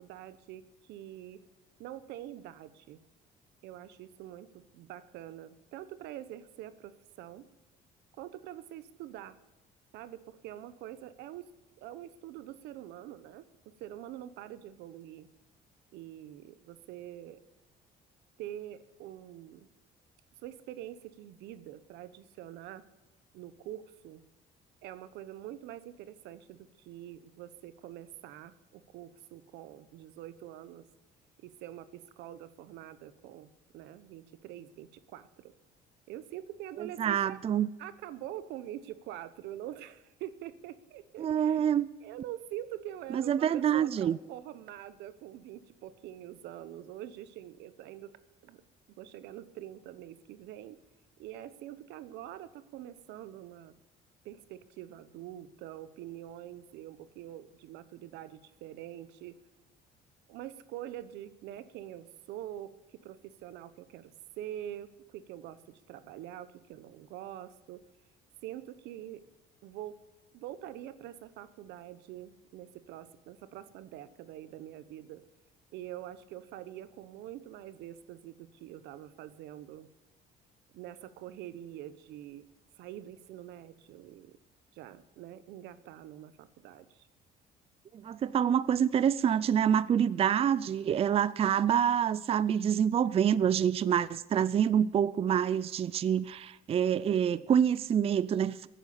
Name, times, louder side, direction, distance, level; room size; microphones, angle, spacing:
voice 1, 0.0-1.4 1.8-3.0 3.6-7.4 8.1-9.4 9.9-11.5 11.8-15.3 15.9-17.4 18.4-19.7 20.4-22.8 23.3-24.2 24.8-30.8 31.4-35.5 36.1-37.4 37.8-41.6 42.0-48.1 48.4-48.6 49.0-50.8 51.2-53.7 54.2-59.4 60.3-67.8 68.4-69.2 69.6-70.0 70.3-75.2 75.7-79.9 80.7-82.4 82.8-84.3 84.7-87.1, right 12 dB, 90° right, 1.0 m, -45 dB
voice 2, 36.8-37.7 41.2-41.9 43.1-44.2 87.9-98.7, right 9 dB, 35° right, 0.4 m, -27 dB
15.0 x 9.1 x 7.0 m
cardioid pair, 110°, 17 cm